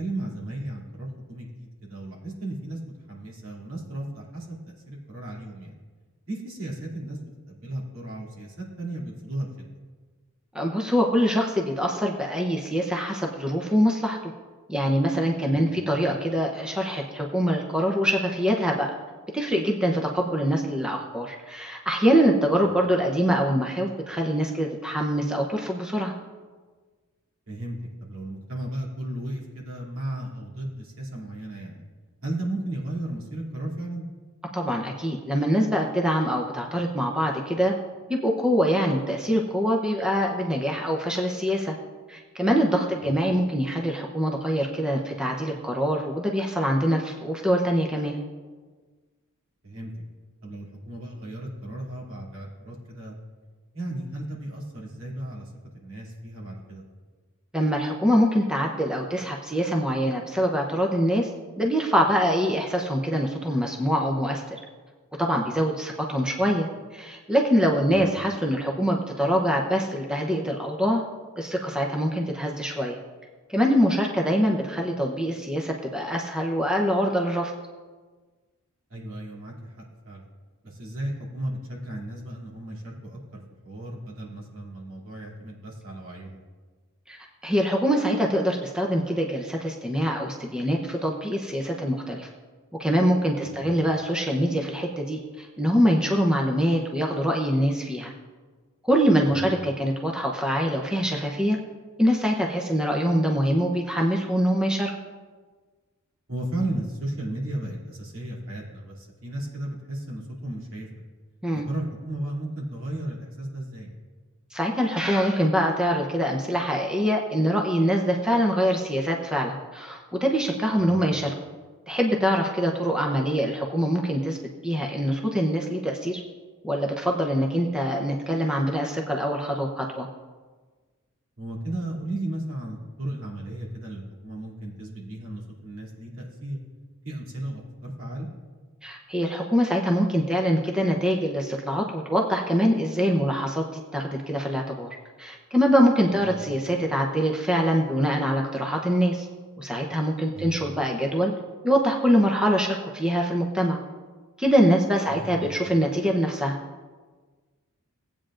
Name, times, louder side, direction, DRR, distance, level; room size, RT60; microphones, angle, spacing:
voice 1, 0.0-5.7 6.3-9.7 15.5-15.7 27.5-31.8 32.2-34.0 43.0-43.1 49.6-49.9 50.4-53.2 53.7-55.4 55.7-56.8 67.9-68.1 78.9-80.3 80.6-86.4 93.6-93.7 99.3-99.4 106.3-110.9 111.5-113.9 120.8-121.0 131.4-136.6 137.0-138.3 146.2-146.4 150.3-150.5 155.1-155.5, right 1 dB, 65° right, -4 dB, 2.7 m, -35 dB
voice 2, 10.5-14.3 14.7-18.9 19.3-26.1 34.5-37.7 38.1-41.7 42.1-48.2 57.5-61.3 61.6-64.6 65.2-66.7 66.9-71.0 71.4-73.0 73.5-77.5 87.1-87.2 87.4-92.3 92.8-98.1 98.8-101.6 102.0-104.9 111.4-111.7 114.5-121.3 121.9-124.4 124.6-126.2 126.6-130.1 138.8-143.6 143.9-149.3 149.6-151.3 151.6-153.8 154.4-156.6, equal, 5° right, 0 dB, 0.7 m, -24 dB
17.5 x 8.7 x 2.5 m, 1.4 s
head